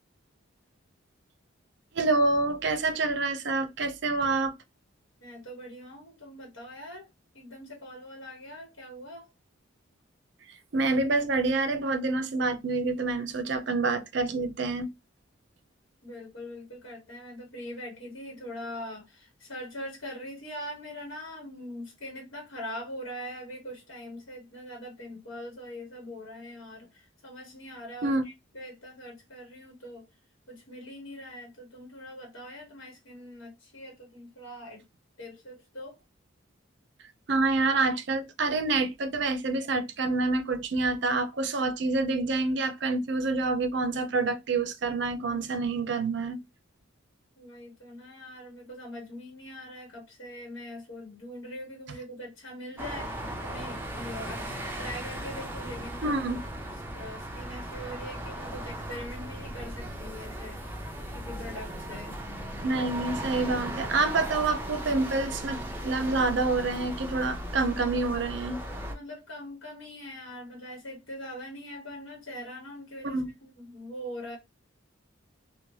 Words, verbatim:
Hello. कैसा चल रहा है सब? कैसे हो आप? मैं तो बढ़िया हूँ। तुम बताओ यार, एकदम से कॉल वॉल आ गया, क्या हुआ? मैं भी बस बढ़िया। अरे बहुत दिनों से बात नहीं हुई थी तो मैंने सोचा अपन बात कर लेते हैं। बिल्कुल बिल्कुल करते हैं। मैं तो फ्री बैठी थी, थोड़ा सर्च वर्च कर रही थी यार। मेरा ना स्किन इतना खराब हो रहा है अभी कुछ टाइम से, इतना ज्यादा पिंपल्स और ये सब हो रहे हैं यार। समझ नहीं आ रहा है, और हम्म। नेट पे इतना सर्च कर रही हूँ तो कुछ मिल ही नहीं रहा है। तो तुम थोड़ा बताओ यार, तुम्हारी स्किन अच्छी है तो तुम थोड़ा टिप्स विप्स दो। हाँ यार, आजकल अरे नेट पे तो वैसे भी सर्च करने में कुछ नहीं आता। आपको सौ चीजें दिख जाएंगी, आप कंफ्यूज हो जाओगे कौन सा प्रोडक्ट यूज करना है कौन सा नहीं करना है। वही तो ना यार, मेरे को समझ में ही नहीं आ रहा है। कब से मैं सोच ढूंढ रही हूँ कि मुझे कुछ अच्छा मिल जाए, कहीं ट्राई करके देखूं, लेकिन हम्म। स्किन ऐसी हो रही है कि मैं कुछ एक्सपेरिमेंट भी नहीं कर सकती हूँ ऐसे किसी प्रोडक्ट से। नहीं नहीं, सही बात है। आप बताओ, आपको पिंपल्स मतलब ज्यादा हो रहे हैं कि थोड़ा कम कम ही हो रहे हैं? मतलब कम कम ही है यार, मतलब ऐसे इतने ज्यादा नहीं है, पर ना चेहरा ना उनकी वजह हम्म। से वो हो रहा है।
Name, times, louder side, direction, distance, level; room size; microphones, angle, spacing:
voice 1, 1.9-4.5 10.7-14.9 28.0-28.2 37.3-46.4 56.0-56.5 62.6-65.6 65.8-68.6 73.0-73.3, right 3 dB, 55° right, 0.5 m, -27 dB
voice 2, 5.2-7.1 7.3-9.2 16.0-30.1 30.5-34.8 35.2-36.0 47.4-54.4 54.8-56.2 56.6-60.7 61.1-62.2 68.8-74.4, equal, 65° left, 1.0 m, -42 dB
sound 1, 52.8-68.9, right 1 dB, 10° right, 0.5 m, -37 dB
2.8 x 2.1 x 3.0 m
head